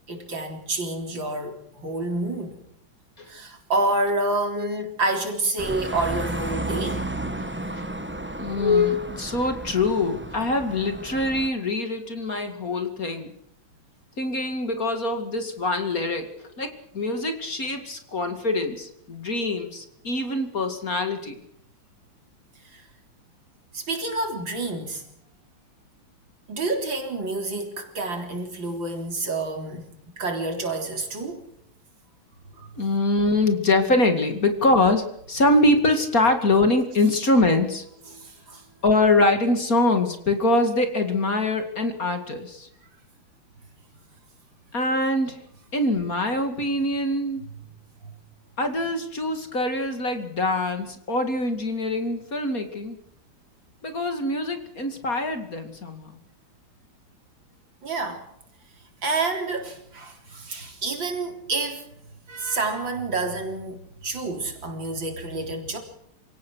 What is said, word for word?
It can change your whole mood. Or um, I should say, or your whole day. Mm, so true. I have literally rewritten my whole thing, thinking because of this one lyric. Like, music shapes confidence, dreams, even personality. Speaking of dreams, do you think music can influence um, career choices too? Mm, definitely, because some people start learning instruments or writing songs because they admire an artist. And in my opinion, others choose careers like dance, audio engineering, filmmaking because music inspired them somehow. Yeah. And even if someone doesn't choose a music related job,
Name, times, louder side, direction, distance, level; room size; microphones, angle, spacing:
voice 1, 0.1-2.6 3.3-7.0 22.6-22.8 23.7-25.0 26.5-29.8 30.1-31.4 32.5-32.7 38.1-38.6 57.8-58.2 59.0-61.8 62.3-65.8, right 2 dB, 60° right, 4.5 m, -28 dB
sound 1, 5.6-11.5, right 2 dB, 5° right, 1.1 m, -33 dB
voice 2, 8.4-13.3 14.2-21.4 32.8-38.2 38.8-42.7 44.7-45.4 45.7-47.4 48.6-53.0 53.8-56.1, left 2 dB, 40° left, 2.7 m, -24 dB
28.0 x 17.5 x 6.4 m
omnidirectional pair, 2.3 m